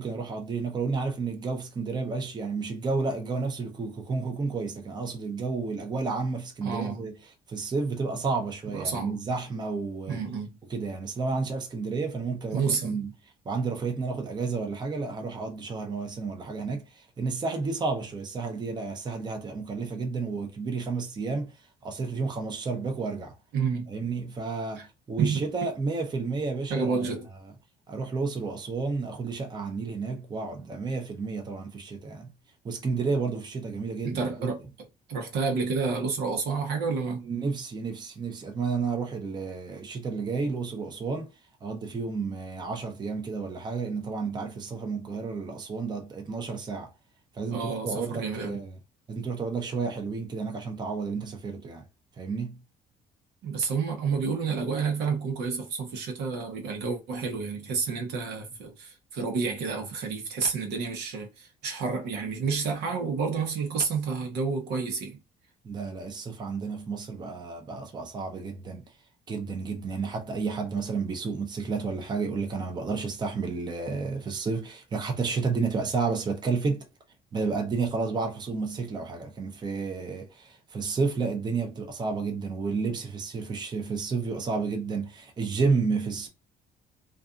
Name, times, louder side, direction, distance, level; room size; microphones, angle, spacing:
voice 1, 0.0-7.1 7.5-10.2 10.7-13.1 13.4-23.3 23.9-27.1 27.9-32.3 32.6-34.5 37.1-41.3 41.6-46.9 47.3-48.7 49.1-51.8 52.2-52.6 65.6-68.8 69.3-76.9 77.3-86.3, right 4 dB, 25° right, 0.6 m, -31 dB
voice 2, 6.6-7.1 8.7-9.2 10.1-10.6 12.5-13.0 23.5-23.9 24.8-24.9 25.2-25.4 26.7-27.3 34.0-34.6 35.1-37.3 47.5-48.6 53.4-65.2, right 5 dB, 75° right, 1.0 m, -30 dB
2.5 x 2.3 x 2.5 m
cardioid pair, 110°, 17 cm